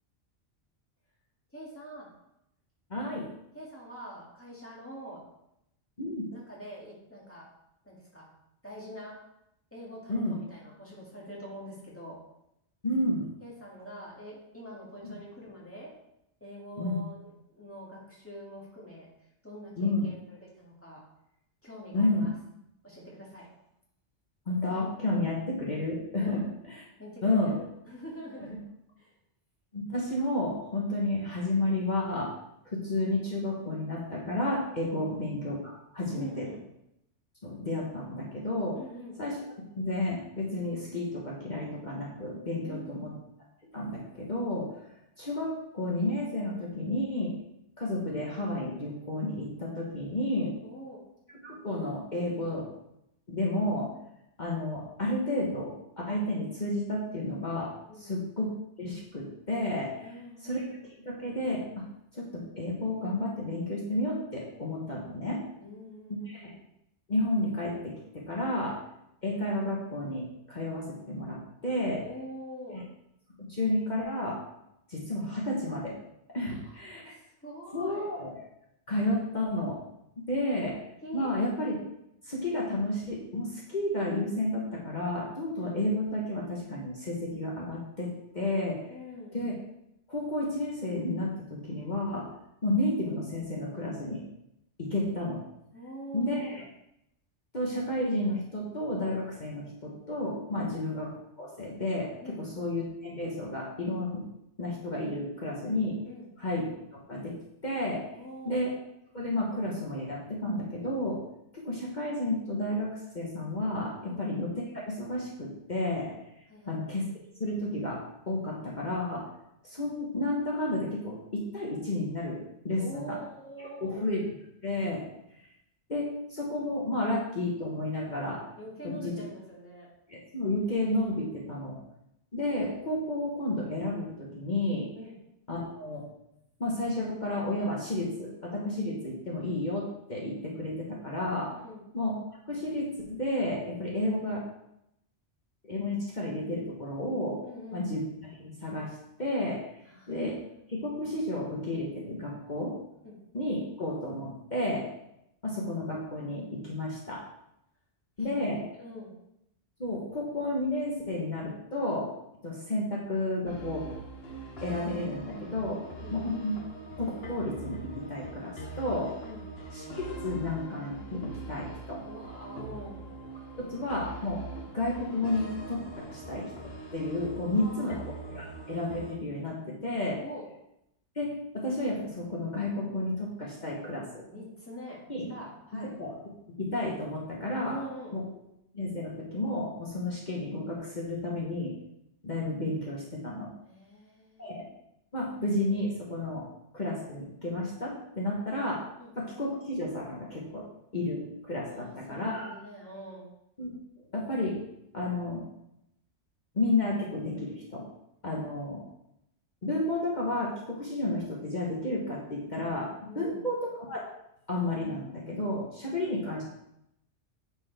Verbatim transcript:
ケイさん、はい。ケイさんは会社のうん。中で、いなんか、何ですか、大事な英語担当みうん。たいなお仕事されてると思うんですけど、うん。ケイさんがえ今のポジションに来るまで、英うん。語の学習も含め、どんな経験されてきたのか、興味があります。うん。教えてください。本当興味あってくれる？ うん。めっちゃ興味ある。うん。私も本当に始まりは、普通に中学校になったから英語勉強が始うんめて、うん。そう出会ったんだけど、うんうん。最初は全然別に好きとか嫌いとかなく勉強と思ってやってたんだけど、中学校にねん生の時に家族でハワイ旅行に行った時に、おお。中学校の英語でも、あの、ある程度相手に通じたっていうのがすっうんごく嬉しくって、うん。うんそれがきっかけで、あ、ちょっと英語を頑張って勉強してみようって思ったのね。うん。日本に帰ってきてから、英会話学校に通わせてもらっおて、お。中にから実ははたちまで、すごい。そう、通ったの。で、まあ、やっぱり好きが楽しい、もう好きが優先だったから、どんどん英語だけは確かに成績が上がってって、うん。で、高校いちねん生になった時には、もうネイティブの先生のクラスに行けたの。おで、お。と社会人の人と大学生の人と、まあ自分が高校生で、結構うん。そういう年齢層がいろんな人がいるクラスにうん。入ることができて、おで、お。そこでまあクラスもやってたんだけど、結構社会人と大学生さんは、やっぱり予うん。定が忙しくって、あの、はいはい。欠席する時が多かったから、そんなんだかんだで結構いち対いちになるレッおスンが結構増えてきて、で、そこもまあラッキーと思いながら、余計伸びちゃいますよね。その余計伸びてたの。で、高校を今度選ぶときに、うん。あの、まあ、最初から親は私立、私立行ってもいいよって言ってくれてたから、うん。もう私立で、やっぱり英語が、英語に力入れてるところを、うんまあ、うん。自分なりに探して、で、帰国子女を受け入れてる学校うん。に行こうと思って、まあ、そこの学校に行きました。で、へえ。うん。そう、高校にねん生になると、えっと選択がこう選べれるんだけど、もうん。う本当に国公立に行きたいクラスと、うん。私立難関に行きたい人。わお。一つはもう外国語に特化したい人っていう、こうみっつのコースが選べれるようになってて、お。で、私はやっぱそこの外国語に特化したいクラス三つ目、来にた。はい。行きたいと思ったかうら、もうん。年生の時も、もうその試験に合格するために、だいぶ勉強してたの。へえ。まあ、無事にそこのクラスに行けましたってなったら、うん。まあ、帰国子女様が結構いるクラスだっあ、たから、そうですね。うん。やっぱり、あの、みんな結構できる人。あの、文法とかは帰国子女の人ってじゃあできるかって言ったら、文法うん。とかはあんまりなんだけど、喋りに関して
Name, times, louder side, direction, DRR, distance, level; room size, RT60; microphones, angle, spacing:
voice 1, 1.5-2.1 3.5-5.2 6.3-7.4 7.8-8.3 8.6-9.2 9.7-12.2 13.4-15.9 16.4-19.1 19.4-21.0 21.6-22.3 22.8-23.5 26.2-26.5 27.0-28.6 29.0-29.1 36.1-36.6 38.8-39.2 42.6-43.2 50.6-51.0 57.9-58.2 60.0-60.7 65.6-66.6 72.0-72.8 76.4-76.8 77.1-78.1 81.0-81.3 88.9-89.4 95.7-96.6 100.5-100.7 102.2-102.5 106.1-106.3 108.1-108.6 114.0-114.2 116.5-116.8 122.7-124.1 128.6-129.9 134.9-135.2 141.5-141.8 147.4-147.8 149.9-150.2 153.0-153.2 158.2-159.1 166.0-166.2 169.2-169.4 172.1-173.0 177.5-178.0 180.2-180.4 184.2-185.0 185.3-185.9 187.6-188.2 193.6-194.5 199.0-199.1 201.7-203.3 213.1-213.4, equal, 10° left, -6 dB, 2.2 m, -44 dB
voice 2, 2.9-3.3 6.0-6.3 10.1-10.3 12.8-13.3 15.0-15.1 16.8-17.0 19.8-20.0 21.9-22.3 24.5-26.4 26.7-26.8 27.2-27.5 29.7-32.3 32.6-36.5 37.4-38.8 39.2-39.4 39.8-43.1 43.7-44.7 45.2-47.3 47.8-50.6 51.4-52.7 53.3-53.9 54.4-55.7 56.1-57.7 58.0-60.1 60.4-61.8 62.1-65.4 66.3-66.4 67.1-68.8 69.2-72.0 72.7-72.8 73.5-74.4 74.9-75.9 76.3-77.1 77.7-78.3 78.9-79.8 80.3-80.8 81.1-81.8 82.2-88.9 89.3-89.5 90.1-92.3 92.6-94.2 94.8-95.4 96.1-96.6 97.5-101.1 101.4-104.2 104.6-106.0 106.4-106.7 107.1-107.4 107.6-108.1 108.4-108.7 109.1-111.2 111.5-116.0 116.7-117.0 117.4-119.3 119.6-123.2 123.8-124.2 124.6-125.0 125.9-128.4 128.8-129.1 130.1-131.8 132.3-134.9 135.5-136.0 136.6-141.5 141.9-142.1 142.5-144.4 145.7-147.4 147.7-149.6 150.1-150.4 150.7-152.8 153.3-154.9 155.4-157.2 158.2-158.6 159.8-162.1 162.4-163.9 164.6-165.8 166.1-166.5 167.0-169.1 169.7-172.0 173.6-174.4 174.7-175.8 176.1-176.5 176.9-180.2 181.1-184.2 185.1-185.3 186.0-186.2 186.6-187.8 188.1-188.2 188.7-191.7 192.2-193.5 194.4-194.7 195.1-196.5 196.7-198.8 199.1-200.6 200.9-202.5 203.6-203.8 204.1-204.6 204.9-205.4 206.5-207.9 208.2-208.8 209.6-214.0 214.5-216.4, left 1 dB, 40° left, -4 dB, 1.3 m, -31 dB
sound 1, 163.5-179.2, right 3 dB, 60° left, 1.3 m, -42 dB
9.3 x 4.7 x 3.4 m, 0.80 s
omnidirectional pair, 1.2 m